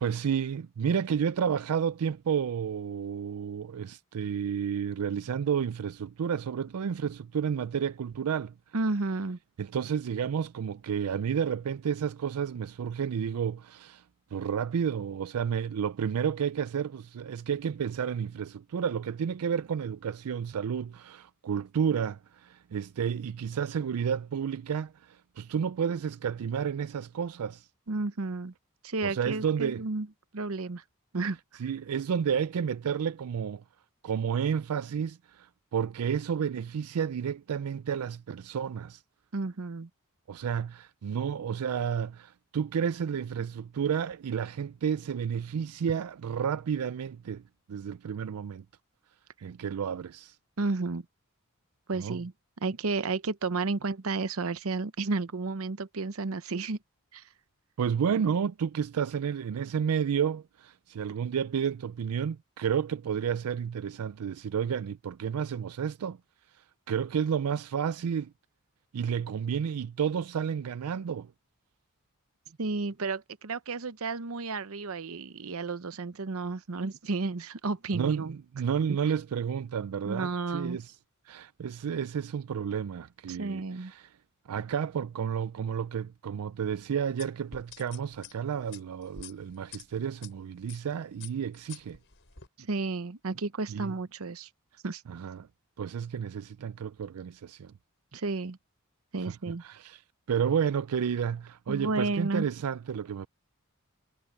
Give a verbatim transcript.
Pues sí, mira que yo he trabajado tiempo, este, realizando infraestructura, sobre todo infraestructura en materia cultural. Ujú. Entonces, digamos, como que a mí de repente esas cosas me surgen y digo, pues rápido, o sea, me, lo primero que hay que hacer, pues, es que hay que pensar en infraestructura, lo que tiene que ver con educación, salud, cultura, este, y quizás seguridad pública, pues tú no puedes escatimar en esas cosas. Ujú. Sí, O sea, aquí es es que es donde un problema. Sí, es donde hay que meterle como, como énfasis porque eso beneficia directamente a las personas. Ujú. O sea, no, o sea, tú creces la infraestructura y la gente se beneficia rápidamente desde el primer momento en que lo abres, Ujú. Pues ¿no? sí, hay que, hay que tomar en cuenta eso, a ver si al- en algún momento piensan así. Pues bueno, tú que estás en el- en ese medio, si algún día piden tu opinión, creo que podría ser interesante decir, oigan, ¿y por qué no hacemos esto? Creo que es lo más fácil y le conviene y todos salen ganando. Sí, pero que- creo que eso ya es muy arriba y, y a los docentes no, no les piden No, opinión. no, no les preguntan, ¿verdad? Sí, No, es, es, ese es un problema que sí. acá, por como lo, como lo que, como te decía ayer que platicamos, acá la- lo- el magisterio se moviliza y exige. Sí, aquí cuesta Y, mucho eso. ajá, pues es que necesitan, creo que organización. Sí, sí, sí. Pero bueno, querida, oye, pues qué Bueno, interesante lo que me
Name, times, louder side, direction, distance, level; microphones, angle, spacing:
voice 1, 0.0-8.8 9.6-14.0 14.3-27.7 29.0-29.8 31.6-33.6 34.0-39.0 40.3-48.6 49.4-50.4 51.9-52.2 57.8-66.2 66.5-68.3 68.9-71.3 77.9-81.0 81.2-84.2 84.5-92.0 93.7-93.9 95.1-95.5 95.8-97.7 99.2-100.0 100.3-103.3, right 7 dB, 85° right, 0.4 m, -31 dB
voice 2, 8.7-9.4 27.9-28.5 28.8-30.1 30.3-30.8 31.1-31.4 39.3-39.9 50.6-51.0 51.9-52.3 52.6-56.8 57.1-57.2 72.6-78.4 80.0-80.8 83.3-83.9 92.6-94.5 94.8-95.0 98.1-98.6 99.1-99.6 101.7-102.5, right 3 dB, 70° right, 0.8 m, -32 dB
sound 1, 87.2-90.3 90.7-90.9 91.2-92.5, left 8 dB, 55° left, 4.7 m, -47 dB
head